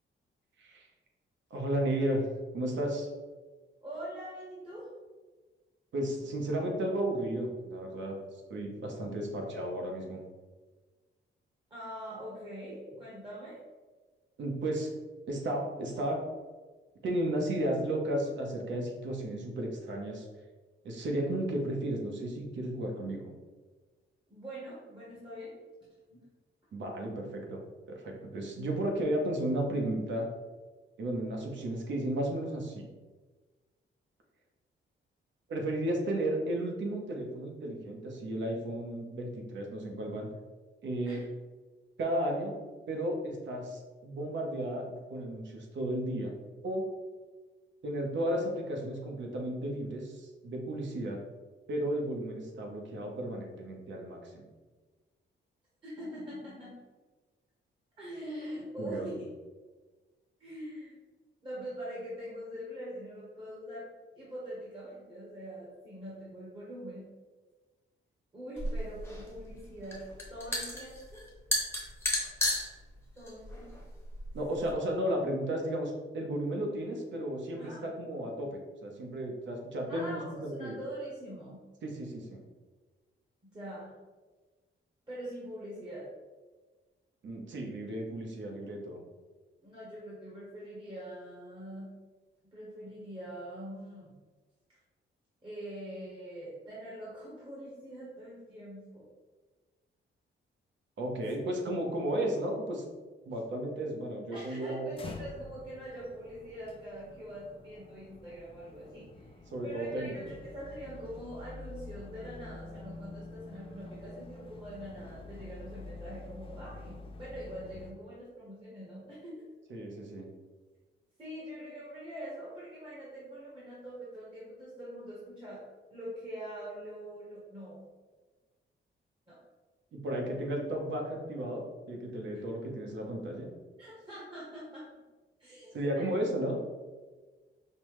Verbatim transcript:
Hola Nidia, ¿cómo estás? Hola, bien, ¿y tú? Pues sinceramente algo aburrido, la verdad, estoy bastante desparchado ahora mismo. Ah, ok, cuéntame. Mm, Pues estaba, estaba teniendo unas ideas locas acerca de situaciones súper extrañas. Es- Sería como un ¿qué prefieres? No sé si quieres jugar conmigo. Bueno, bueno, está bien. Vale, perfecto, perfecto. Entonces yo por aquí había pensado en una pregunta y bueno, unas opciones que dicen más o menos así. ¿Preferirías tener el último teléfono inteligente, así el iPhone veintitrés, no sé en cuál van, eh, cada año, pero estás bombardeada con anuncios todo el día, o tener todas las aplicaciones completamente libres de publicidad, pero el volumen está bloqueado permanentemente al máximo? Ocurrió. Uy, no, pues para qué tengo un celular si no lo puedo usar hipotéticamente, o sea, si no tengo el volumen. Uy, pero con publicidad todo el tiempo, todo el tiempo. No, o sea, o sea, no, la pregunta es, digamos, el volumen lo tienes, pero siempre Ajá. está como a tope, o sea, siempre te va a escuchar todo el mundo Ah, o sea, escucha lo que... sonando durísimo. Sí, sí, sí, sí. Ya, pero sin publicidad. Mm, Sí, libre de publicidad, libre de todo. No, yo creo que preferiría, preferiría mm, eh, tenerlo con publicidad todo el tiempo. Ok, pues como, como es, ¿no? Pues como actualmente es, bueno, yo tengo, Pues sí, no es como que no haya publicidad cada que vas viendo Instagram o algo así. sobre Pero todo imagínate técnicos. que saldrían como anuncios de la nada, o sea, no cuando estás en alguna aplicación, sino como de la nada te llega, no sé, un mensaje como, ay, bueno, igual llegan como en las promociones, ¿no? Sí, sí, sí. Sí, yo creo que preferiría eso, porque imagínate el volumen a tope todo el tiempo, entonces todo el mundo escucha lo que hablo, lo... no, no. Y por ahí que tenga el talkback activado, que, que te lee todo lo que tienes en la pantalla. Sería como eso, ¿no?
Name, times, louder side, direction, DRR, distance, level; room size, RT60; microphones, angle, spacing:
voice 1, 1.5-2.2 2.5-3.1 5.9-10.2 14.4-14.9 15.3-16.2 17.0-20.3 20.8-23.3 26.7-27.6 27.9-30.3 31.0-32.9 35.5-40.3 40.8-41.2 42.0-42.5 42.9-46.3 46.6-46.8 47.8-51.2 51.7-54.5 58.8-59.1 74.3-80.8 81.8-82.4 87.2-89.0 101.0-102.8 103.3-104.9 109.5-110.3 119.7-120.3 129.9-133.5 135.7-136.6, right 1 dB, 65° right, 0 dB, 0.8 m, -34 dB
voice 2, 3.8-4.9 11.7-13.6 24.3-25.5 25.8-25.9 41.0-41.2 55.8-56.8 58.0-59.1 60.4-60.9 61.4-63.9 64.1-67.1 68.3-70.0 70.3-71.2 73.1-73.7 77.6-77.8 79.9-81.6 83.5-83.9 85.1-86.1 89.6-91.9 92.5-94.1 95.4-99.0 104.3-109.3 109.6-110.2 110.5-119.3 121.2-125.6 125.9-127.9 129.3-129.4 133.8-134.8 135.4-135.7 136.0-136.1, equal, 25° right, -7 dB, 1.0 m, -43 dB
sound 1, 68.6-74.7, left 1 dB, 10° left, 0.8 m, -34 dB
sound 2, 104.9-117.9, left 3 dB, 25° left, 0.4 m, -47 dB
5.3 x 2.1 x 3.0 m, 1.3 s
wide cardioid pair, 140°, 21 cm